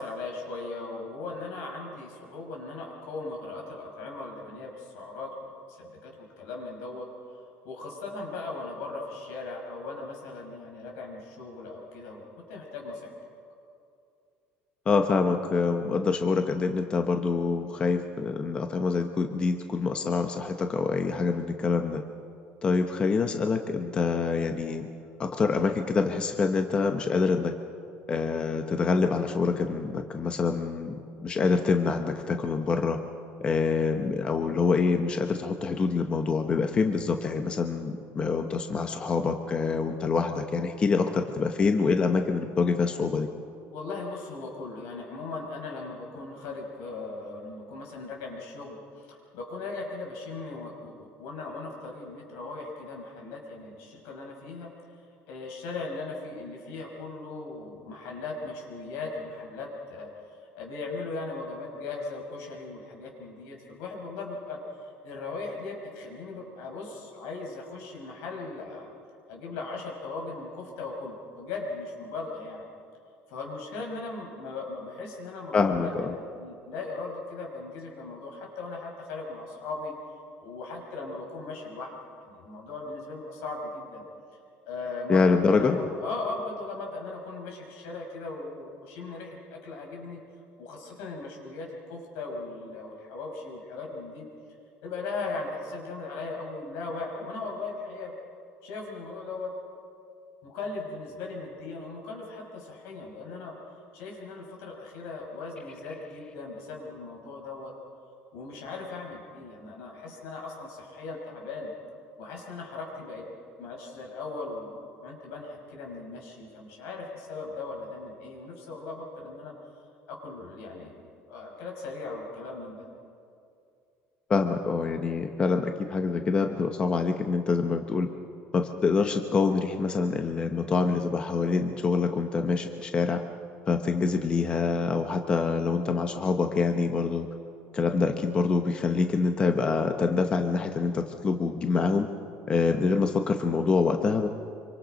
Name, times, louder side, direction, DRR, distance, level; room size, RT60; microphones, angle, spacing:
voice 1, 0.0-5.3 5.7-7.1 7.4-13.1 25.0-25.1 43.7-54.7 55.3-60.1 60.5-64.6 65.0-68.9 69.3-72.6 73.3-79.9 80.4-81.9 82.2-84.0 84.6-90.2 90.6-94.2 94.8-98.1 98.6-99.5 100.4-103.5 103.9-107.7 108.3-111.7 112.2-113.2 113.6-119.5 120.1-122.9, left 3 dB, 80° left, 1 dB, 5.8 m, -38 dB
voice 2, 14.9-22.0 22.6-24.8 25.2-27.5 28.1-33.0 33.4-43.3 75.5-76.1 85.1-85.8 124.3-128.1 128.5-133.2 133.7-137.3 137.7-142.1 142.5-144.3, left 4 dB, 25° left, 5 dB, 1.0 m, -26 dB
26.0 x 25.0 x 5.3 m, 2.5 s
cardioid pair, 165°, 4 cm